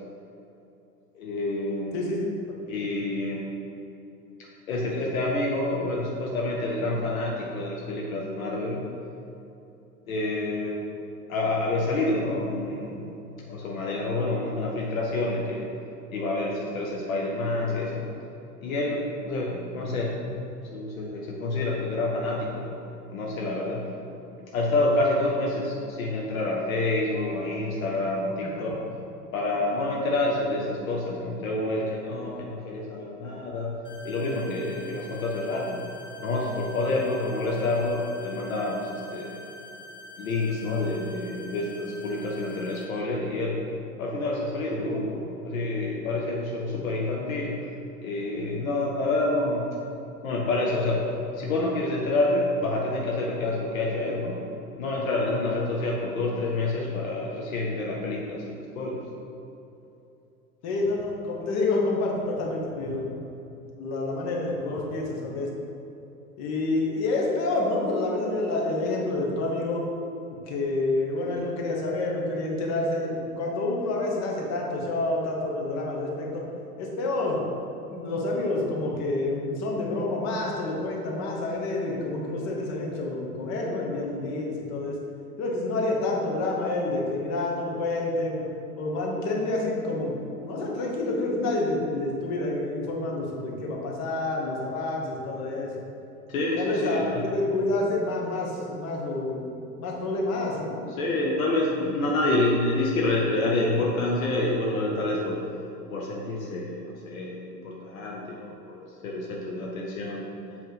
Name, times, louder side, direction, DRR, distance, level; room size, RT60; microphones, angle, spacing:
voice 1, 1.1-2.0 2.7-3.5 4.7-8.9 10.1-10.8 11.3-13.1 13.5-15.7 16.1-18.1 18.6-23.9 24.5-28.8 29.3-33.7 34.0-35.8 36.2-39.4 40.2-43.6 44.0-47.6 48.0-49.7 50.2-51.1 51.3-54.4 54.8-59.0 62.9-63.0 96.3-97.3 101.0-105.4 105.9-110.3, left 2 dB, 60° left, -2 dB, 1.0 m, -28 dB
voice 2, 1.9-2.3 60.6-63.0 63.8-65.5 66.4-69.9 70.5-76.4 76.8-77.4 77.9-85.0 85.4-88.4 88.8-90.2 90.4-95.7 96.6-99.5 99.8-100.9, left 2 dB, 35° left, -2 dB, 1.3 m, -28 dB
sound 1, 33.8-42.8, left 2 dB, 10° left, 1.0 m, -45 dB
7.8 x 3.5 x 4.9 m, 2.8 s
figure-of-eight pair, 85°, 46 cm